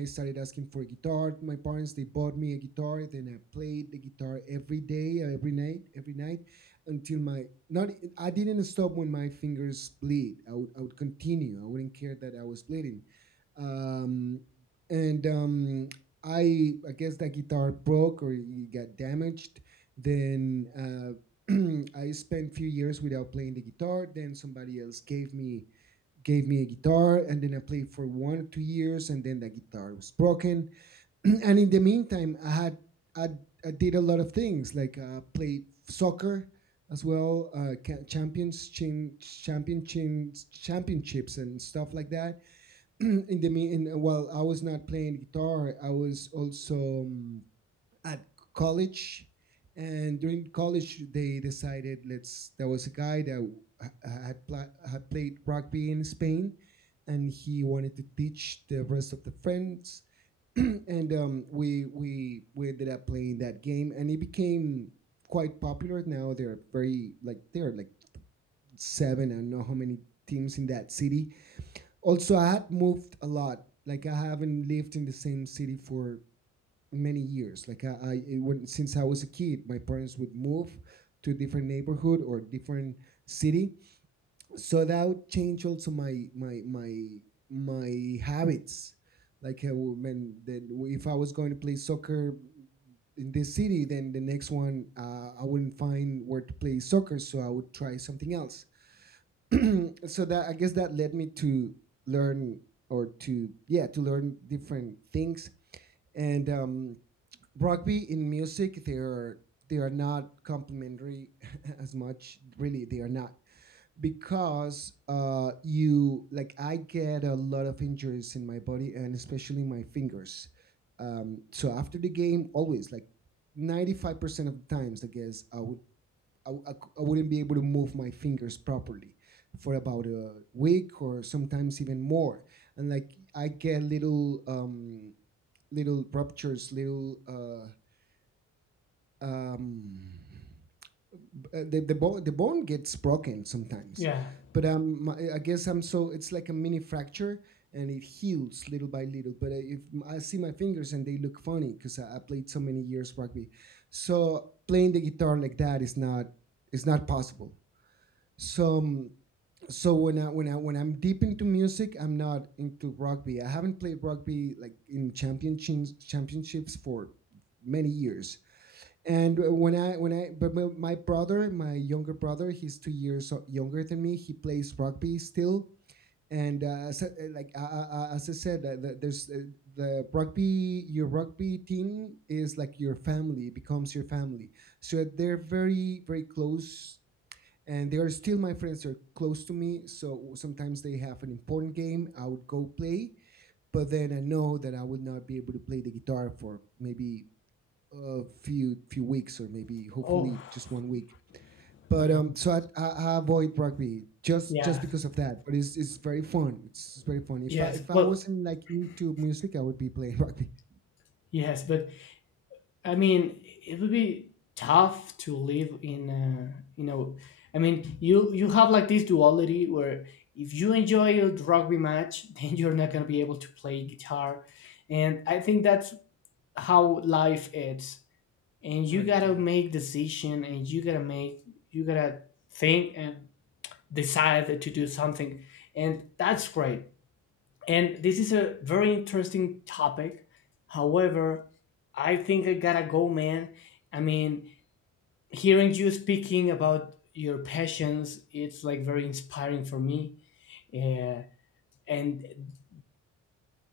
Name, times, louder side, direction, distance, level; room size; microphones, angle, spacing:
voice 1, 0.0-13.0 13.6-14.4 14.9-15.9 16.2-19.5 20.0-21.2 21.5-25.6 26.2-32.8 33.1-35.6 35.9-36.4 36.9-42.3 42.7-47.4 48.0-48.2 48.5-49.2 49.8-56.5 57.1-57.9 58.2-59.2 59.4-60.0 60.6-64.9 65.3-67.9 68.8-70.0 70.3-73.6 73.9-76.2 76.9-82.9 83.3-83.7 84.5-87.2 87.5-88.9 89.4-92.7 93.2-98.6 99.0-99.2 99.5-101.7 102.1-102.6 102.9-105.8 106.1-107.0 107.6-109.4 109.7-113.3 113.6-120.5 121.0-123.0 123.6-125.8 126.5-129.1 129.6-133.0 133.3-135.1 135.7-137.7 139.2-140.4 141.1-144.0 144.5-147.4 147.7-154.4 154.7-156.3 156.7-157.5 158.4-159.1 159.6-167.1 167.6-175.6 176.3-187.0 187.7-193.5 193.7-197.2 197.9-201.0 201.9-210.5 228.9-229.1, right 6 dB, 30° right, 0.7 m, -31 dB
voice 2, 144.0-144.4 200.0-200.6 202.0-202.1 204.5-204.8 207.5-208.1 211.3-212.1 212.8-214.3 214.6-226.0 226.6-228.0 228.6-231.4 231.7-232.2 232.5-233.2 233.9-236.9 237.6-240.2 240.7-241.4 241.9-244.5 245.3-250.1 250.5-251.2 251.9-252.5, left 8 dB, 40° left, 0.7 m, -27 dB
9.1 x 4.0 x 3.7 m
cardioid pair, 90°, 30 cm